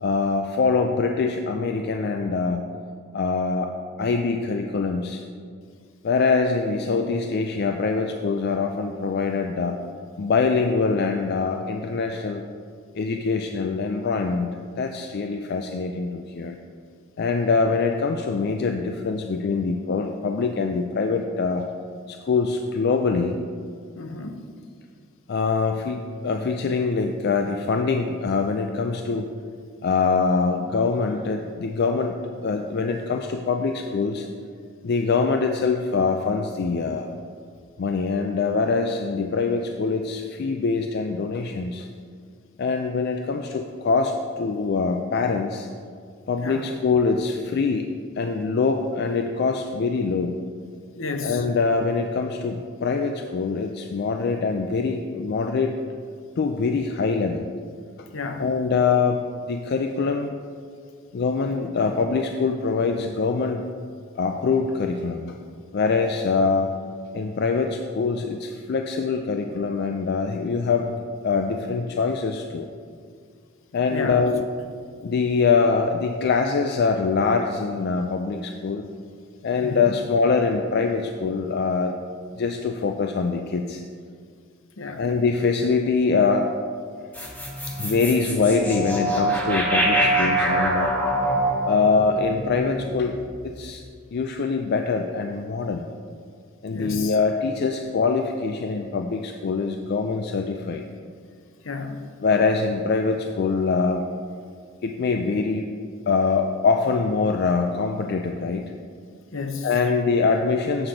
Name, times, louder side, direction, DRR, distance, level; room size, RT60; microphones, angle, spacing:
voice 1, 0.0-2.6 3.1-3.7 4.0-5.2 6.0-9.8 10.2-12.4 12.9-16.6 17.2-21.7 22.1-23.4 25.3-29.3 29.8-32.2 32.4-34.3 34.8-37.1 37.8-41.9 42.6-45.7 46.3-47.9 48.2-50.4 51.2-55.8 56.4-57.6 58.4-60.3 61.1-63.6 64.2-65.4 65.7-66.7 67.1-72.7 73.7-74.4 75.0-78.9 79.4-81.9 82.4-83.8 85.0-86.5 87.7-90.9 91.7-93.2 93.4-93.8 94.1-95.9 96.6-100.8 102.2-104.0 104.8-105.7 106.1-108.7 109.6-110.9, left 4 dB, 55° left, 4 dB, 0.4 m, -24 dB
voice 2, 24.0-24.5 46.3-46.7 50.9-51.5 58.1-58.5 73.9-74.2 79.6-80.0 84.8-85.0 96.7-97.2 101.6-102.1 109.3-109.7, left 4 dB, 70° left, 5 dB, 0.8 m, -32 dB
sound 1, 87.1-93.5, right 1 dB, 10° left, 1.1 m, -24 dB
7.9 x 5.8 x 5.0 m, 2.1 s
head